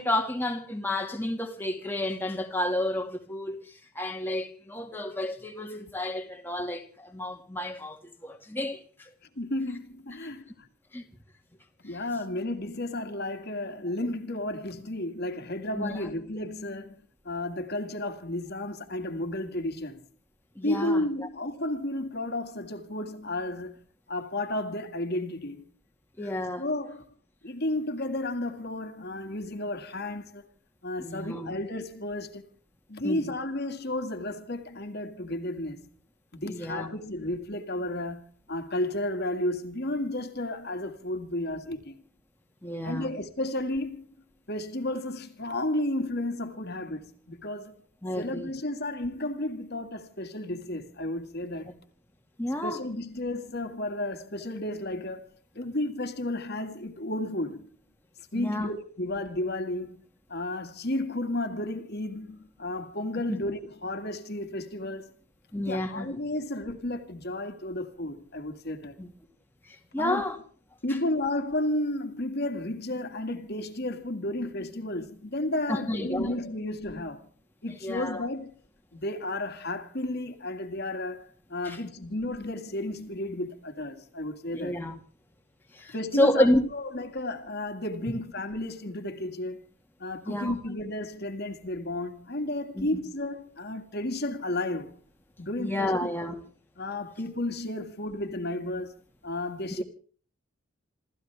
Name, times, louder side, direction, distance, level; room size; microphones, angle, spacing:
voice 1, 0.0-9.1 10.9-11.0 11.9-12.0 15.7-16.1 20.6-21.1 26.2-26.6 31.0-31.5 33.0-33.3 36.4-36.9 42.6-43.1 48.0-48.5 51.6-51.7 52.4-52.8 58.3-58.7 63.3-63.4 65.5-66.1 69.0-69.1 69.6-70.4 75.7-76.3 77.7-78.2 81.6-81.8 84.5-85.0 85.7-86.6 90.3-90.6 92.7-92.9 95.6-96.4 99.8-99.9, left 1 dB, 10° left, 2.0 m, -30 dB
voice 2, 9.4-10.7 11.8-20.0 20.6-23.8 24.1-25.7 26.2-26.3 26.6-27.1 27.4-30.4 30.8-32.4 32.9-35.9 36.3-42.0 42.8-44.1 44.5-47.8 48.2-51.7 52.6-55.3 55.5-57.7 58.3-60.0 60.3-65.1 65.6-69.0 70.0-70.2 70.8-77.3 77.6-78.5 78.9-84.8 85.9-89.7 90.0-95.0 95.4-96.1 96.8-98.9 99.2-99.8, left 1 dB, 50° left, 2.1 m, -32 dB
28.0 x 14.5 x 3.5 m
head